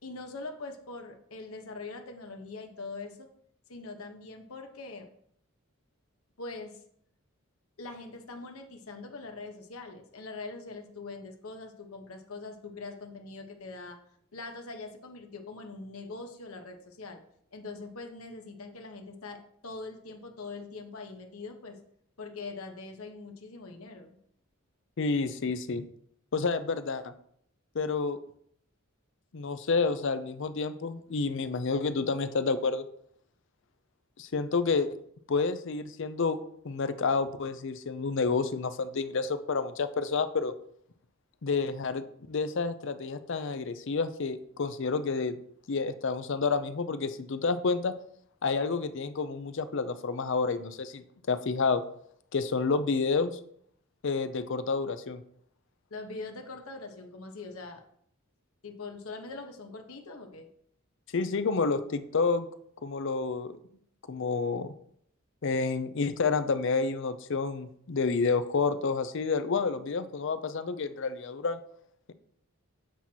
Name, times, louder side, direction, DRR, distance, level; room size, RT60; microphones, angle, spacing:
voice 1, 0.0-3.3 3.7-5.1 6.4-6.8 7.8-14.0 14.3-17.2 17.5-21.8 22.2-24.2 55.9-57.8 58.6-60.5, left 3 dB, 90° left, 4 dB, 1.1 m, -42 dB
voice 2, 25.0-25.8 26.3-27.1 27.7-28.2 29.3-32.8 34.2-34.9 35.3-36.4 36.6-40.5 41.4-42.0 42.3-45.4 45.7-47.9 48.4-51.0 51.3-51.8 52.3-53.4 54.0-55.2 61.1-62.5 62.8-63.6 64.1-64.7 65.4-71.6, left 4 dB, 60° left, 11 dB, 0.5 m, -29 dB
8.1 x 2.9 x 6.0 m, 0.67 s
head